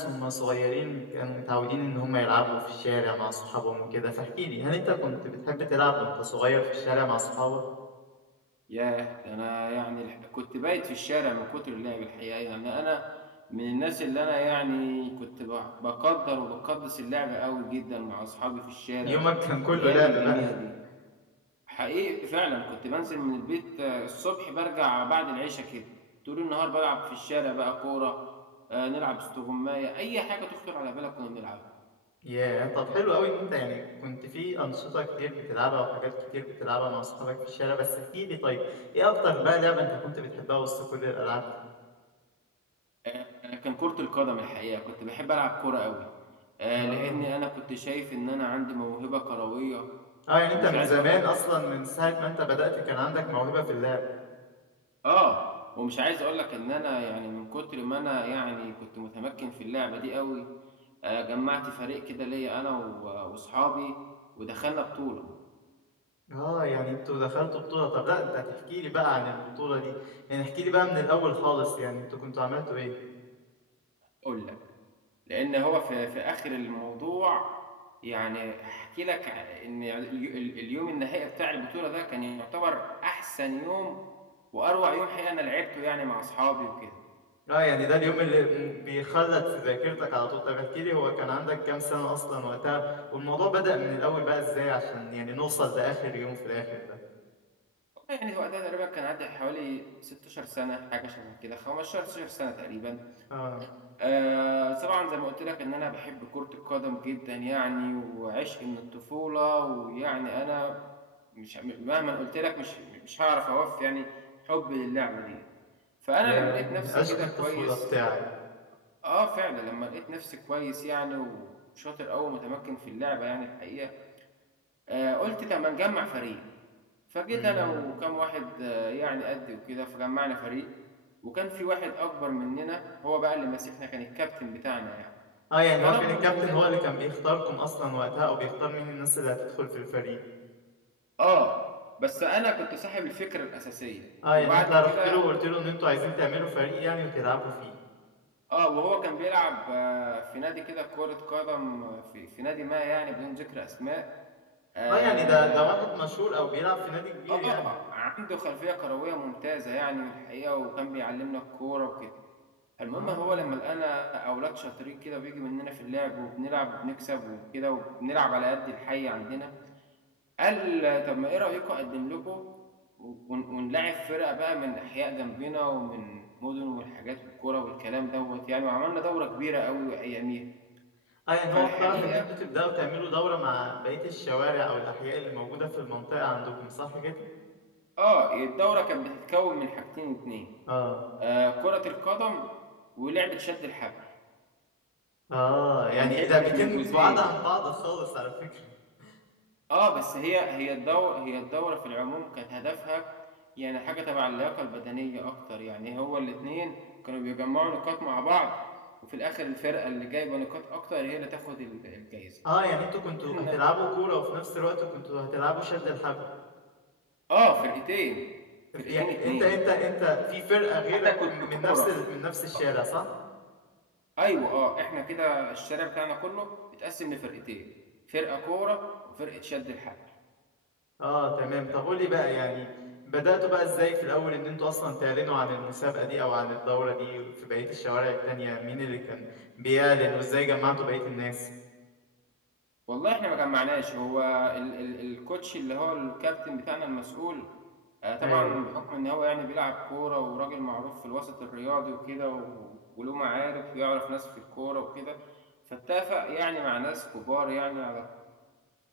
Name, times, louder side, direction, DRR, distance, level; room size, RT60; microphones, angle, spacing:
voice 1, 0.0-5.2 5.5-7.6 19.0-20.5 32.2-37.8 38.1-38.6 38.9-41.5 46.8-47.2 50.3-54.0 66.3-68.4 68.7-69.9 70.3-72.9 87.5-92.8 93.1-96.8 103.3-103.6 116.2-117.3 117.5-118.2 127.3-127.8 135.5-140.2 144.2-147.7 154.9-157.6 162.9-163.4 181.3-187.1 190.7-191.0 195.3-198.3 199.0-199.1 212.4-216.2 218.8-221.1 221.6-223.0 231.0-232.7 233.1-239.2 239.6-241.3 248.2-248.5, left 2 dB, 85° left, 2 dB, 4.2 m, -27 dB
voice 2, 8.7-13.0 13.5-19.2 19.7-20.7 21.7-25.8 26.3-28.2 28.7-31.6 43.1-46.1 46.6-49.8 50.5-51.2 55.0-55.4 55.8-60.4 61.0-63.9 64.4-65.2 74.2-74.5 75.3-77.5 78.0-84.0 84.5-87.0 98.1-103.0 103.6-103.7 104.0-110.8 111.4-114.1 114.5-115.4 116.1-117.7 119.0-121.5 121.8-123.9 124.9-126.4 127.1-130.7 131.2-135.1 135.8-136.7 141.2-141.5 142.0-144.1 144.3-144.7 145.0-145.2 148.5-154.0 154.7-155.8 157.3-162.1 162.8-169.5 170.4-172.4 173.0-180.4 181.5-182.2 188.0-190.5 191.2-192.5 193.0-193.9 195.9-196.3 196.5-197.2 199.7-203.0 203.6-206.7 207.0-208.5 209.1-212.3 213.3-213.6 217.3-218.2 218.8-219.5 221.0-221.9 224.2-226.5 226.8-227.7 228.1-228.8 229.2-229.9 242.9-247.5 248.0-254.3 254.6-255.2 255.7-258.0, right 2 dB, 35° right, 5 dB, 1.8 m, -30 dB
29.0 x 22.5 x 6.0 m, 1.4 s
head